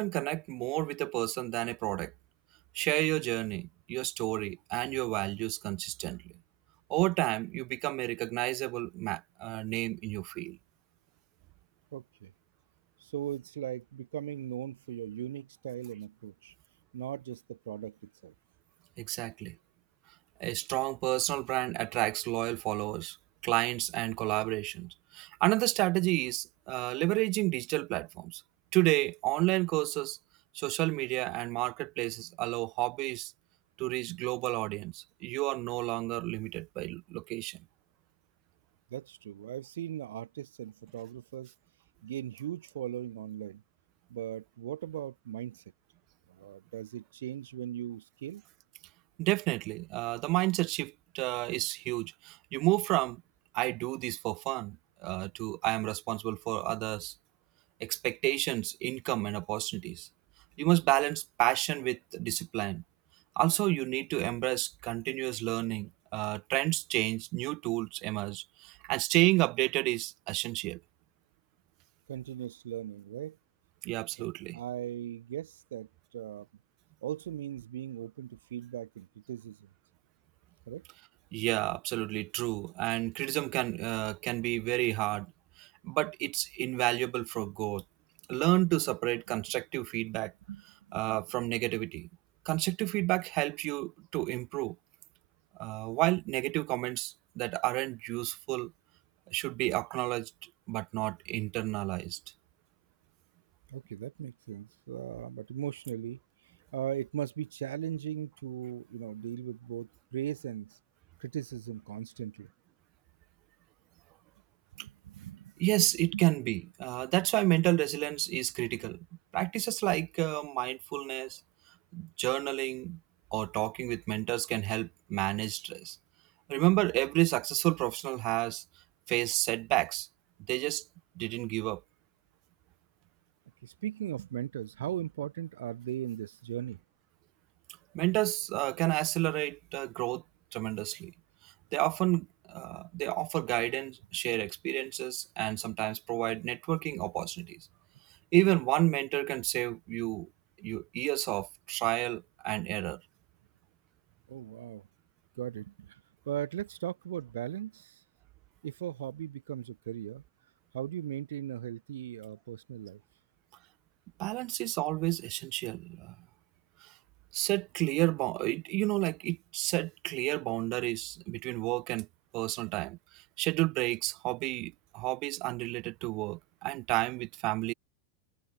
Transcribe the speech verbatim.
can connect more with a person than a product. Share your journey, your story, and your values consistently. Over time, you become a recognizable ma- uh, name in your field. Okay. So it's like becoming known for your unique style and approach, not just the product itself. Exactly. A strong personal brand attracts loyal followers, clients, and collaborations. Another strategy is uh, leveraging digital platforms. Today, online courses, social media, and marketplaces allow hobbies to reach global audience. You are no longer limited by location. That's true. I've seen artists and photographers gain huge following online. But what about mindset? Uh, does it change when you scale? Definitely. Uh, the mindset shift uh, is huge. You move from I do this for fun uh, to I am responsible for others' expectations, income, and opportunities. You must balance passion with discipline. Also, you need to embrace continuous learning. Uh, trends change, new tools emerge, and staying updated is essential. Continuous learning, right? Yeah, absolutely. I guess that uh, also means being open to feedback and criticism, correct? Yeah, absolutely true. And criticism can uh, can be very hard, but it's invaluable for growth. Learn to separate constructive feedback uh, from negativity. Constructive feedback helps you to improve, uh, while negative comments that aren't useful should be acknowledged but not internalized. Okay, that makes sense. Uh, but emotionally, uh, it must be challenging to you know deal with both praise and criticism constantly. Yes, it can be. Uh, that's why mental resilience is critical. Practices like uh, mindfulness, journaling, or talking with mentors can help manage stress. Remember, every successful professional has faced setbacks. They just didn't give up. Okay, speaking of mentors, how important are they in this journey? Mentors uh, can accelerate uh, growth tremendously. They often uh, they offer guidance, share experiences, and sometimes provide networking opportunities. Even one mentor can save you you years of trial and error. Oh wow, got it. But let's talk about balance. If a hobby becomes a career, how do you maintain a healthy uh, personal life? Balance is always essential. Uh, set clear bo- it, you know like it set clear boundaries between work and personal time. Schedule breaks, hobby hobbies unrelated to work, and time with family.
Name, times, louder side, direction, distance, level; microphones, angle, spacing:
voice 1, 0.0-2.1 2.7-6.3 6.9-10.6 19.0-19.6 20.4-23.2 23.4-28.4 28.7-30.2 30.5-33.3 33.8-37.6 49.2-53.2 53.5-57.1 57.8-60.1 60.6-62.8 63.4-70.8 73.8-74.6 81.3-85.3 85.6-87.8 88.3-90.3 90.9-92.1 92.4-94.8 95.6-98.7 99.3-100.3 100.7-102.2 115.6-119.0 119.3-121.4 121.9-123.0 123.3-126.0 126.5-128.6 129.1-130.1 130.5-130.8 131.2-131.8 137.9-140.2 140.5-141.1 141.7-147.7 148.3-150.3 150.6-153.0 164.2-166.1 166.8-166.9 167.3-172.1 172.3-177.7, right 23 dB, 40° right, 1.0 m, -31 dB
voice 2, 11.9-12.3 13.0-16.5 16.9-18.3 38.9-41.5 42.0-43.6 44.1-45.6 46.3-48.4 72.1-73.4 74.2-74.3 74.5-76.5 77.0-79.7 80.7-80.8 90.5-91.2 103.7-110.8 111.2-112.5 114.7-116.2 118.7-118.9 133.6-136.8 150.6-150.7 154.3-154.8 155.4-156.0 156.3-158.0 158.6-163.0, right 12 dB, 60° right, 0.8 m, -39 dB
figure-of-eight pair, 90°, 0 cm